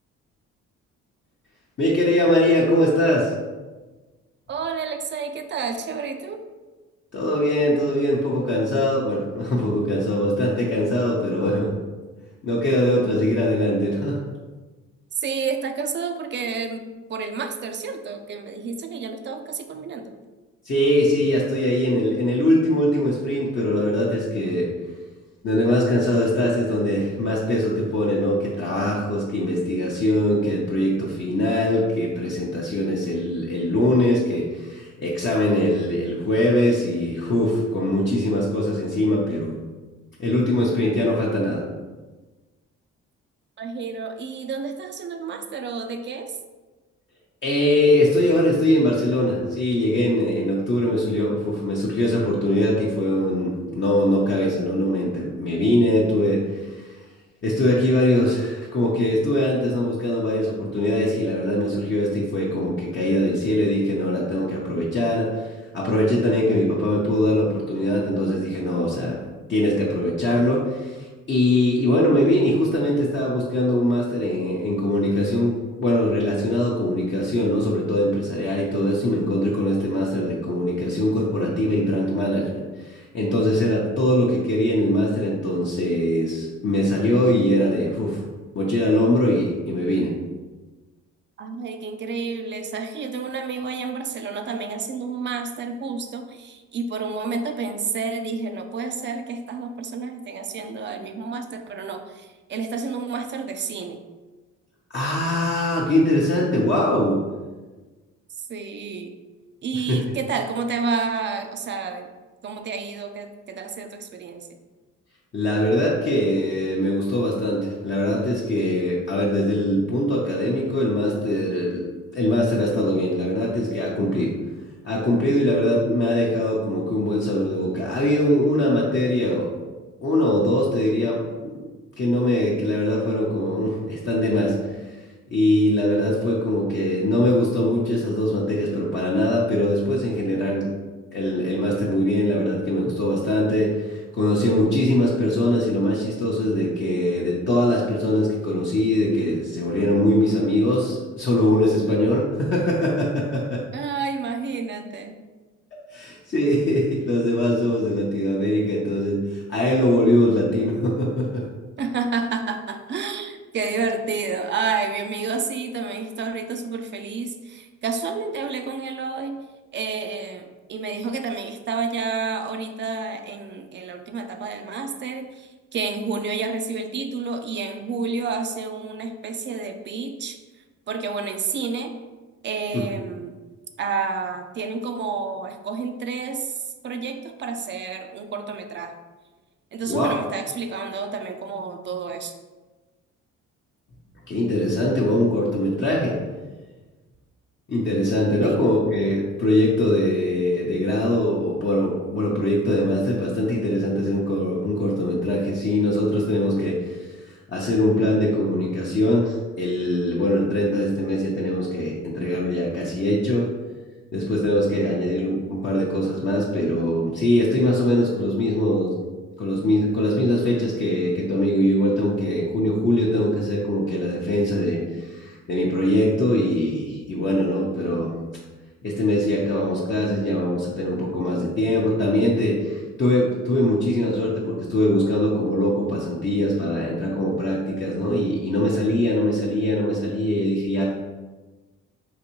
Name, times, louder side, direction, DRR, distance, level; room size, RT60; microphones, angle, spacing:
voice 1, 1.8-3.3 7.1-11.7 12.4-14.3 20.6-24.7 25.4-39.6 40.2-41.6 47.4-56.9 57.4-69.2 69.5-88.2 88.5-90.1 104.9-107.2 109.9-110.0 115.3-121.9 122.1-124.3 124.8-129.5 130.0-131.5 132.0-134.6 135.3-140.7 141.1-153.6 155.7-161.4 182.7-182.8 189.9-190.1 194.3-196.2 197.7-213.5 214.1-218.9 219.4-228.1 228.8-240.8, left 1 dB, 40° left, -4 dB, 0.7 m, -22 dB
voice 2, 4.5-6.4 15.2-16.8 17.1-20.1 43.6-46.4 91.4-104.0 108.4-109.2 109.6-112.1 112.4-114.6 153.7-155.2 161.8-169.4 169.7-181.9 182.4-183.4 183.8-188.9 189.7-192.3 198.4-198.6, right 5 dB, 40° right, 7 dB, 0.4 m, -30 dB
3.8 x 2.6 x 2.9 m, 1.2 s
cardioid pair, 90°, 30 cm